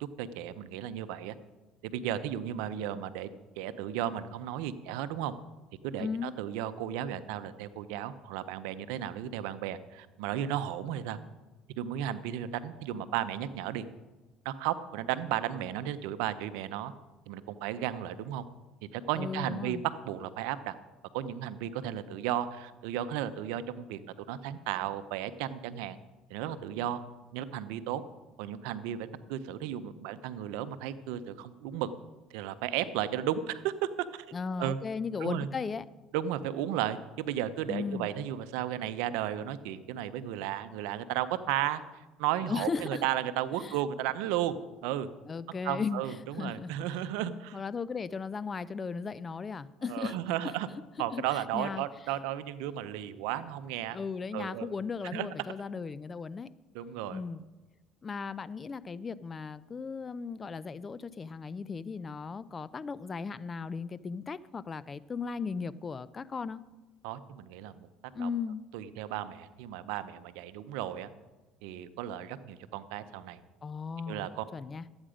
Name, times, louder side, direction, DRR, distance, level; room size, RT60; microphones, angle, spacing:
voice 1, 0.0-1.3 1.8-3.3 3.6-5.3 5.8-11.2 11.8-13.8 14.4-16.9 17.3-18.4 18.9-20.7 21.1-24.0 24.3-26.0 26.3-27.0 27.3-28.0 28.4-31.9 32.3-34.2 34.6-34.8 35.2-35.5 36.1-41.8 42.2-44.6 44.8-45.1 45.6-47.6 49.9-50.7 51.0-54.0 54.3-54.7 55.1-55.3 56.7-57.2 67.0-67.9 68.2-68.3 68.7-71.1 71.6-73.4 74.1-74.4, right 11 dB, 80° right, 13 dB, 0.6 m, -34 dB
voice 2, 6.0-6.3 19.2-19.8 34.3-35.9 37.7-38.1 42.4-43.1 43.6-43.7 45.2-46.0 46.4-46.7 47.5-50.5 51.1-51.9 53.9-56.5 57.1-57.4 58.0-66.6 68.1-68.6 73.6-74.9, left 5 dB, 30° left, 18 dB, 0.5 m, -36 dB
13.0 x 8.8 x 5.0 m, 1.2 s
supercardioid pair, 85°, 0 cm